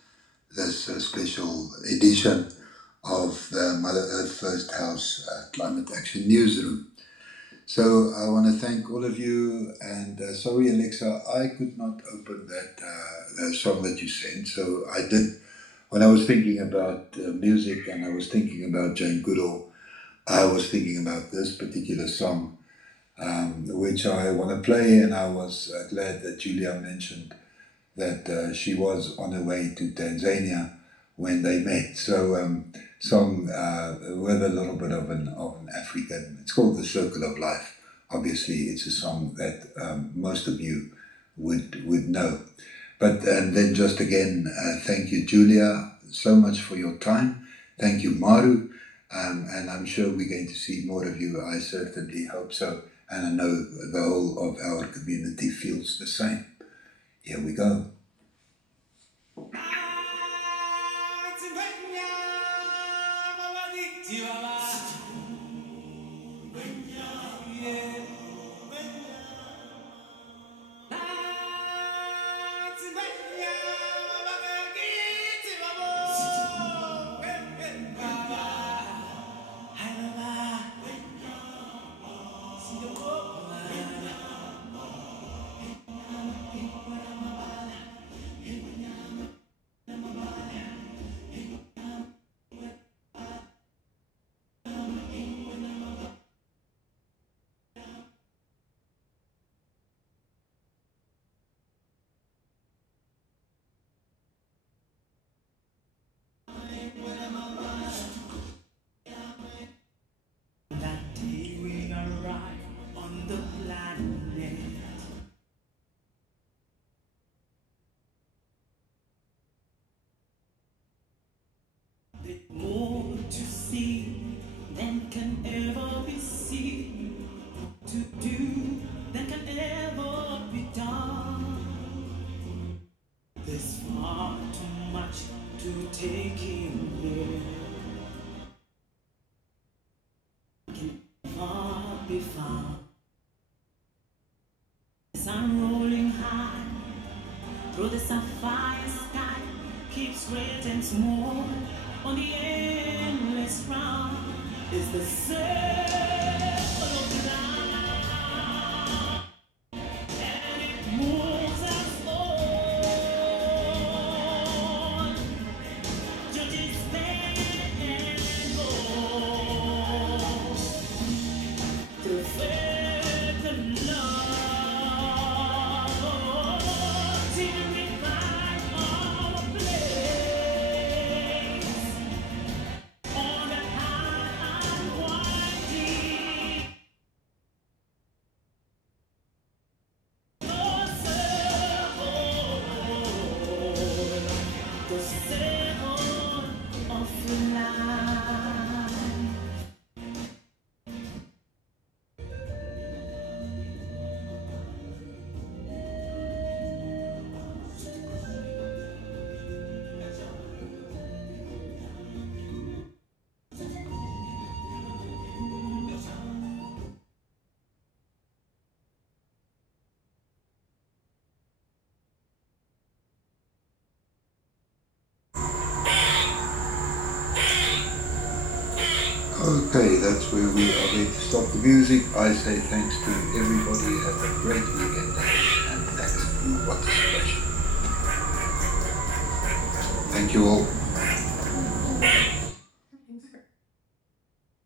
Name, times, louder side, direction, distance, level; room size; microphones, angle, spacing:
voice 1, 0.5-6.8 7.2-22.5 23.2-27.3 28.0-30.7 31.2-37.7 38.1-41.1 41.4-52.8 53.1-56.4 57.2-57.9 59.4-59.9 229.3-237.4 237.8-238.1 239.3-239.4 240.1-240.8 241.3-241.4, left 1 dB, 5° left, 0.6 m, -25 dB
voice 2, 59.5-89.3 89.9-92.0 92.5-92.7 93.1-93.4 94.6-96.1 97.8-98.0 106.5-108.5 109.1-109.6 110.7-115.2 122.1-132.7 133.4-138.4 140.7-140.9 141.2-142.8 145.1-159.2 159.7-182.8 183.0-186.6 190.4-199.6 200.0-200.3 200.9-201.2 202.2-212.8 213.5-216.9, right 3 dB, 35° right, 0.7 m, -31 dB
sound 1, 225.3-242.5, right 3 dB, 75° right, 0.6 m, -26 dB
voice 3, 241.5-242.6 243.1-243.4, left 2 dB, 70° left, 0.9 m, -36 dB
2.4 x 2.3 x 2.4 m
cardioid pair, 90°, 20 cm